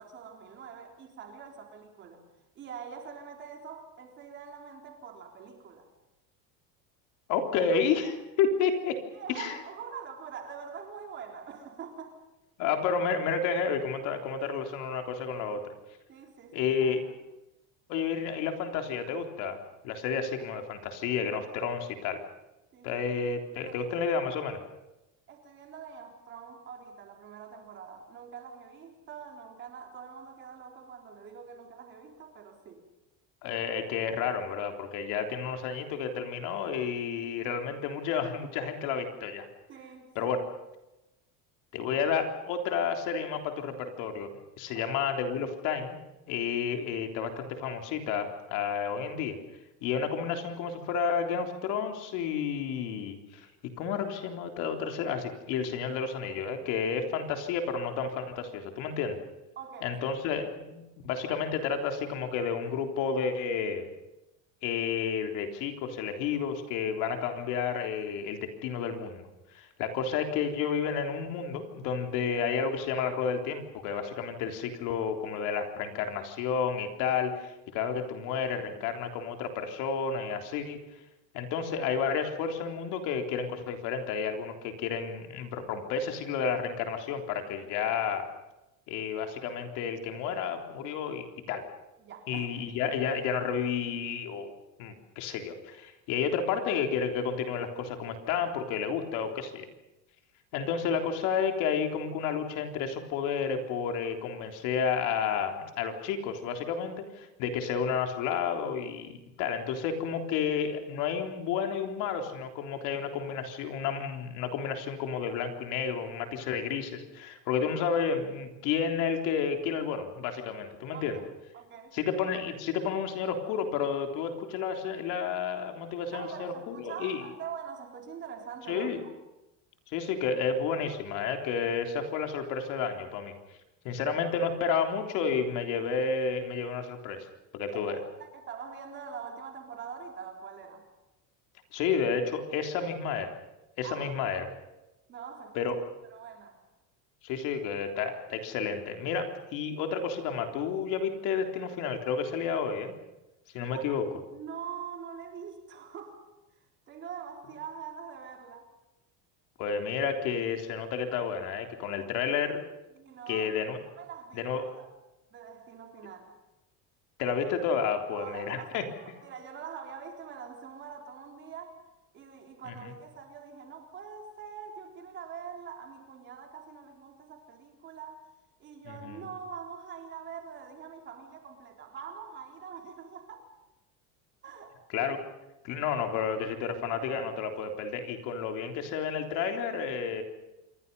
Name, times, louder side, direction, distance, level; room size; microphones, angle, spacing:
voice 1, 0.0-2.2 2.6-5.9 9.1-12.2 16.1-17.1 22.7-23.3 23.7-23.8 25.3-32.8 39.7-40.1 44.7-44.9 59.6-60.2 92.0-92.5 120.9-121.2 121.5-122.0 126.1-128.9 137.7-140.9 143.8-144.3 145.1-145.7 146.1-146.6 153.7-154.1 154.3-156.3 156.9-158.7 163.0-163.6 163.9-164.9 165.3-166.3 168.1-171.7 172.1-178.2 178.6-183.5 184.4-184.8, right 7 dB, 30° right, 3.9 m, -44 dB
voice 2, 7.3-9.0 9.4-9.6 12.6-15.6 16.5-17.0 17.9-19.6 19.8-22.2 22.8-24.6 33.4-39.5 40.2-40.4 41.7-44.3 44.6-46.0 46.3-49.4 49.8-53.5 53.8-59.2 59.8-63.8 64.6-69.3 69.5-80.8 81.3-88.3 88.9-91.6 92.3-94.5 94.8-99.7 100.5-121.2 121.9-127.2 128.7-129.0 129.9-133.3 133.9-137.3 137.5-138.0 141.7-143.3 143.8-144.5 145.6-145.7 147.2-152.9 153.5-154.0 159.6-162.6 163.3-163.8 164.3-164.6 167.2-168.8 178.8-179.2 184.9-185.2 185.6-190.2, left 6 dB, 50° left, 3.6 m, -31 dB
28.0 x 24.0 x 5.5 m
cardioid pair, 180°, 40 cm